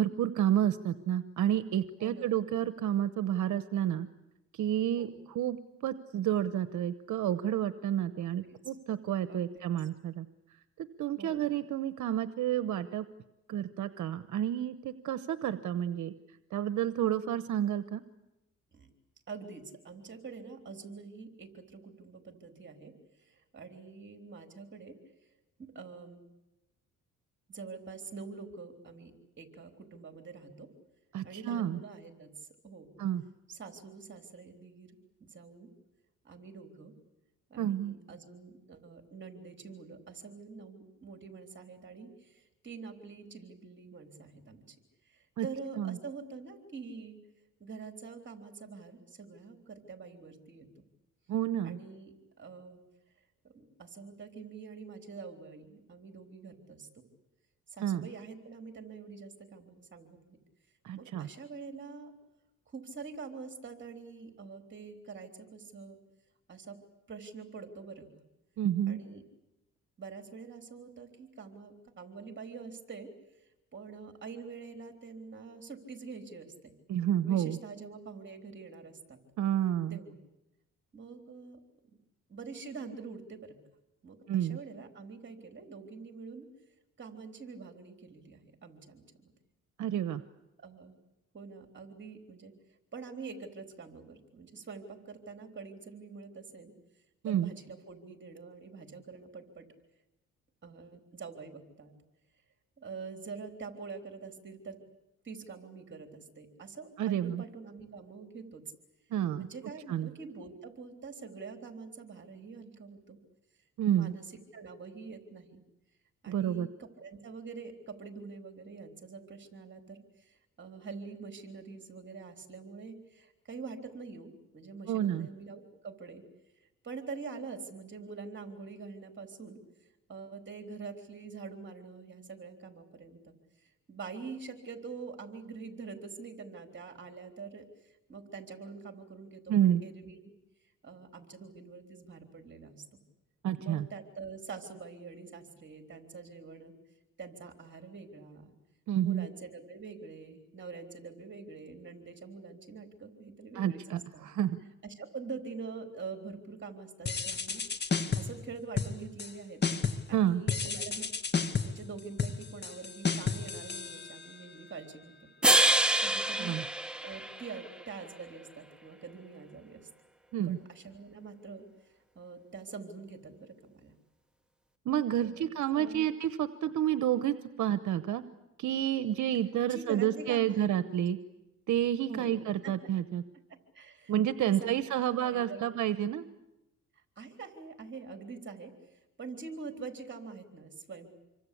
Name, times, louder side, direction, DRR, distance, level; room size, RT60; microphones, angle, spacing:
voice 1, 0.0-4.1 4.5-5.6 5.8-10.3 11.0-13.0 13.5-16.1 16.5-18.0 31.1-31.8 33.0-33.2 37.6-37.9 45.4-45.5 45.8-45.9 51.3-51.8 57.8-58.0 60.8-61.3 68.6-69.0 76.9-77.6 79.4-80.0 84.3-84.6 89.8-90.2 97.2-97.5 107.0-107.4 109.1-109.5 109.9-110.1 113.8-114.1 116.3-116.7 124.9-125.3 139.5-139.8 143.4-143.9 148.9-149.3 153.5-154.6 160.1-160.4 166.4-166.6 170.3-170.6 174.9-178.2 178.6-181.2 181.7-183.2 184.1-186.2, right 11 dB, 75° right, 12 dB, 1.0 m, -30 dB
voice 2, 2.0-2.4 5.0-5.2 8.1-8.8 9.3-9.7 11.2-11.5 18.7-18.9 19.3-22.9 23.2-25.0 25.6-26.2 27.5-30.7 31.2-33.0 33.5-35.7 36.2-36.9 37.5-44.8 45.1-47.2 47.6-50.7 51.6-52.8 53.4-57.0 57.7-60.4 60.9-62.2 62.7-66.0 66.5-66.8 67.1-68.1 68.9-69.2 70.0-73.1 73.7-76.7 77.2-79.2 79.9-80.2 80.9-81.6 82.3-83.6 84.0-86.5 87.0-89.3 90.6-90.9 91.3-92.5 92.9-96.7 97.2-99.7 100.6-101.9 102.8-104.8 105.2-108.7 109.4-113.2 113.9-114.3 114.5-115.6 116.2-126.2 126.6-129.6 130.1-137.7 138.1-140.3 140.8-142.8 143.6-146.7 147.2-148.5 149.0-153.8 154.1-154.3 154.8-159.6 160.1-161.1 161.6-165.1 166.0-166.6 167.0-169.9 170.4-171.7 172.2-174.0 175.2-175.5 175.7-176.1 179.6-181.1 182.1-182.7 183.7-184.1 184.4-185.7 187.2-191.1, right 5 dB, 40° right, 5 dB, 3.7 m, -45 dB
sound 1, 157.1-158.4 158.8-159.3 159.6-160.1 160.5-164.5, left 5 dB, 35° left, 1.9 m, -32 dB
sound 2, 165.4-167.8, right 1 dB, 5° right, 1.2 m, -26 dB
27.0 x 23.5 x 8.6 m, 0.94 s
cardioid pair, 90°, 30 cm